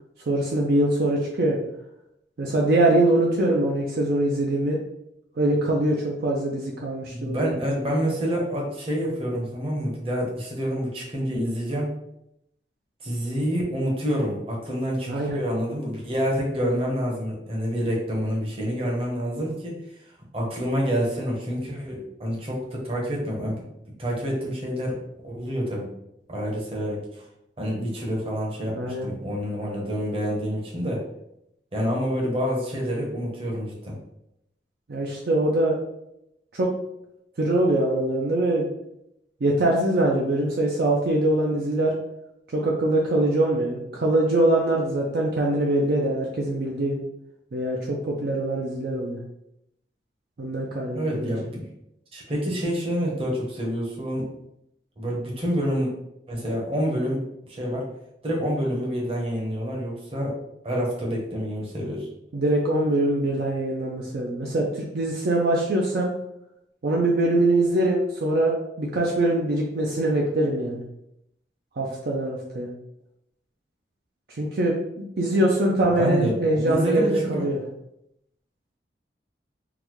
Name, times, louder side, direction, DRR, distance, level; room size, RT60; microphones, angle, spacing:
voice 1, 0.3-1.6 2.4-4.8 5.4-7.5 15.1-15.4 28.8-29.1 34.9-35.7 36.5-36.7 37.4-38.7 39.4-41.9 42.5-47.0 47.5-49.2 50.4-51.4 62.3-66.1 66.8-70.8 71.8-72.7 74.3-77.6, right 1 dB, 60° right, -2 dB, 0.5 m, -23 dB
voice 2, 7.1-11.9 13.0-19.8 20.3-23.6 24.0-25.0 25.2-25.9 26.3-27.2 27.6-31.0 31.7-34.0 50.9-51.7 52.1-54.3 55.0-55.9 56.3-57.9 58.2-60.4 60.6-62.1 75.8-77.5, equal, 30° right, -2 dB, 0.8 m, -27 dB
3.9 x 2.1 x 3.0 m, 0.81 s
head